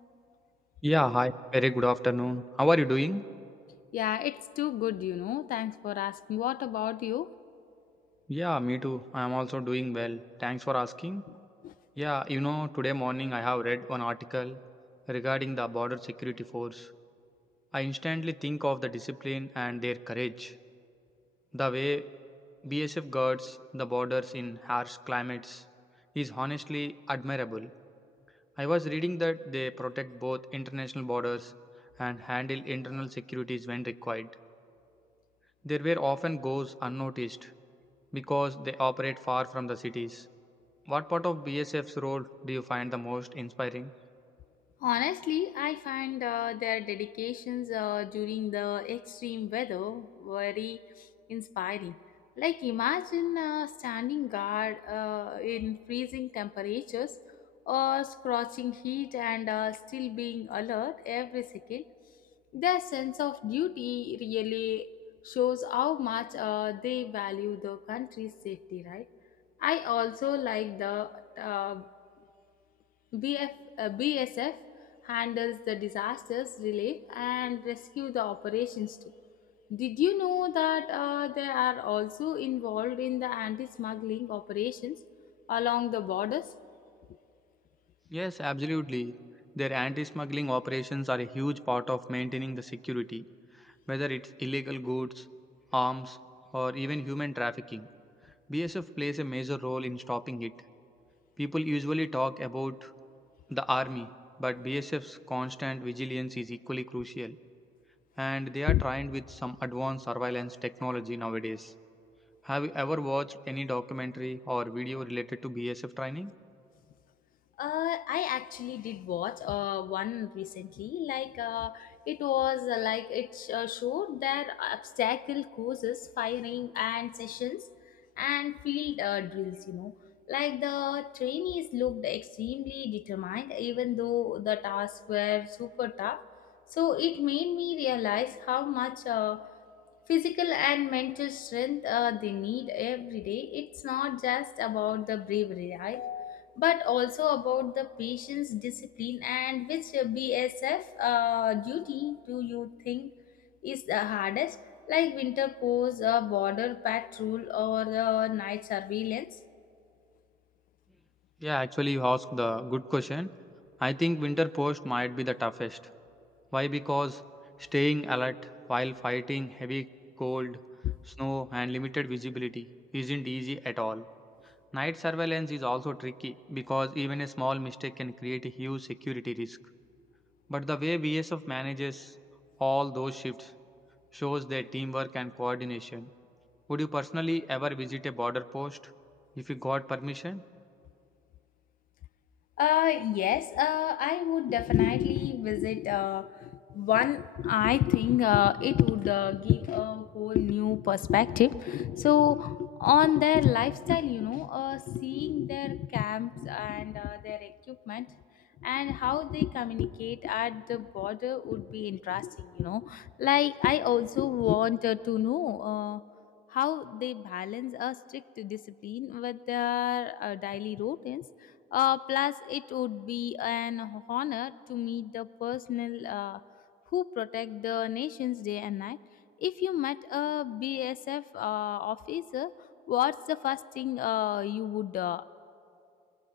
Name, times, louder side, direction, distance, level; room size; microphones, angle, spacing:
voice 1, 0.8-3.2 8.3-11.2 12.0-14.6 15.1-16.9 17.7-20.6 21.5-22.1 22.6-25.6 26.2-27.7 28.6-31.5 32.0-34.3 35.6-37.5 38.1-40.2 40.9-43.9 88.1-89.1 89.5-93.2 93.6-95.2 95.7-96.2 96.5-97.9 98.5-100.5 101.4-102.9 103.5-104.1 104.4-107.4 108.2-111.7 112.4-116.3 161.4-163.3 163.8-165.8 166.5-167.2 167.7-168.4 168.7-169.9 170.2-170.6 171.1-172.7 172.9-174.1 174.7-179.6 180.5-182.1 182.6-183.5 184.1-186.1 186.7-188.8 189.4-190.4, left 1 dB, ahead, 0.5 m, -32 dB
voice 2, 3.9-7.3 11.6-11.7 44.8-50.8 51.3-51.9 52.4-57.1 57.7-61.8 62.5-64.9 65.2-69.1 69.6-71.8 73.1-74.6 75.0-79.0 79.7-85.0 85.5-86.5 108.7-108.8 117.6-127.6 128.2-129.9 130.3-136.2 136.7-139.5 140.1-153.1 153.6-154.6 154.9-159.4 170.8-170.9 192.6-208.1 208.6-216.0 216.5-221.2 221.7-226.4 226.9-229.0 229.4-232.5 232.9-235.3, left 12 dB, 55° left, 0.5 m, -30 dB
22.0 x 21.5 x 7.8 m
cardioid pair, 110°, 17 cm